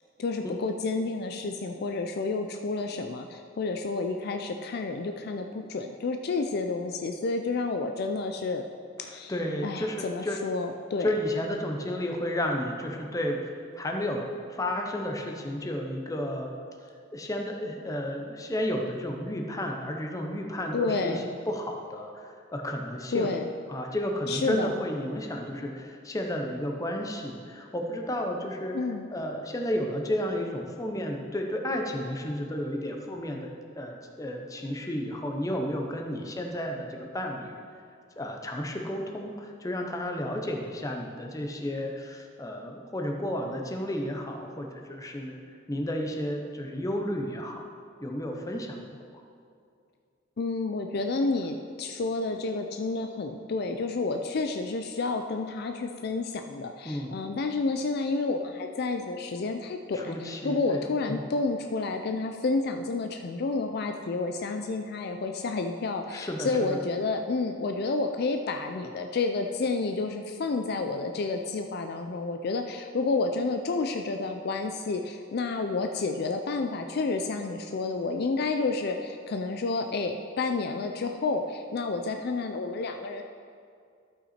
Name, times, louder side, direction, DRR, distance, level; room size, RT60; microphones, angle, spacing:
voice 1, 0.2-8.6 9.0-9.3 9.6-11.1 20.7-21.2 23.1-23.5 24.3-24.7 28.7-29.1 50.4-83.2, left 3 dB, 55° left, 5 dB, 0.4 m, -30 dB
voice 2, 9.0-10.4 11.0-16.5 17.1-23.3 23.7-28.8 29.1-37.6 38.2-47.6 48.0-48.8 49.1-49.2 56.8-57.2 59.9-61.2 66.1-66.8, left 1 dB, 15° left, 2 dB, 0.8 m, -32 dB
12.5 x 5.6 x 4.3 m, 2.3 s
head